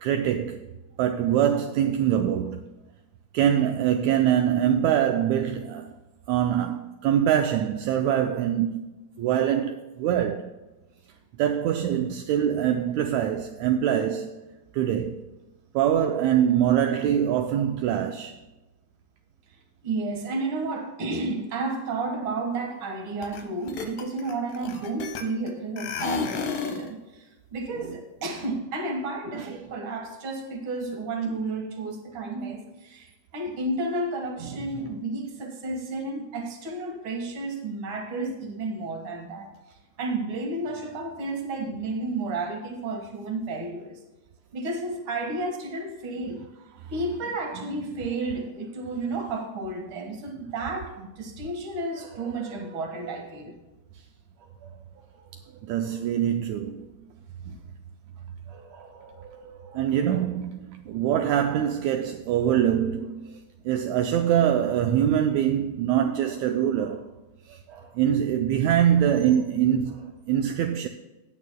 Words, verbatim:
critic, but worth thinking about. Can, uh, can an empire built on compassion survive in violent world? That question still amplifies implies today. Power and morality often clash. Yes, and you know what? I've thought about that idea too because you know what, and I don't fully agree with that conclusion. Because an empire doesn't collapse just because one ruler chose the kindness, and internal corruption, weak succession, and external pressures matters even more than that. And blaming Ashoka feels like blaming morality for human failures because his ideas didn't fail. People actually failed to, you know, uphold them. So that distinction is too much important, I feel. That's really true. And you know, what happens gets overlooked is Ashoka a human being, not just a ruler. In, behind the in, in, inscription,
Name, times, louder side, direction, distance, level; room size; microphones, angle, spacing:
voice 1, 0.0-0.7 1.0-2.7 3.3-5.9 6.3-8.8 9.2-10.5 11.4-14.3 14.7-15.2 15.7-18.3 29.3-29.6 34.4-34.5 46.8-46.9 55.6-56.9 59.7-63.4 63.6-67.0 67.5-67.6 67.9-70.9, right 10 dB, 80° right, 1.7 m, -24 dB
voice 2, 19.8-39.5 40.0-44.0 44.5-46.4 46.9-53.6 54.4-54.7 55.1-55.6 57.4-57.6 58.5-60.4 66.2-66.4 66.8-67.0 67.7-68.0 69.9-70.0, right 2 dB, 50° right, 2.0 m, -32 dB
sound 1, 23.2-23.4 23.7-25.5 25.8-26.9, left 4 dB, 85° left, 2.6 m, -31 dB
17.0 x 9.0 x 2.2 m
omnidirectional pair, 3.6 m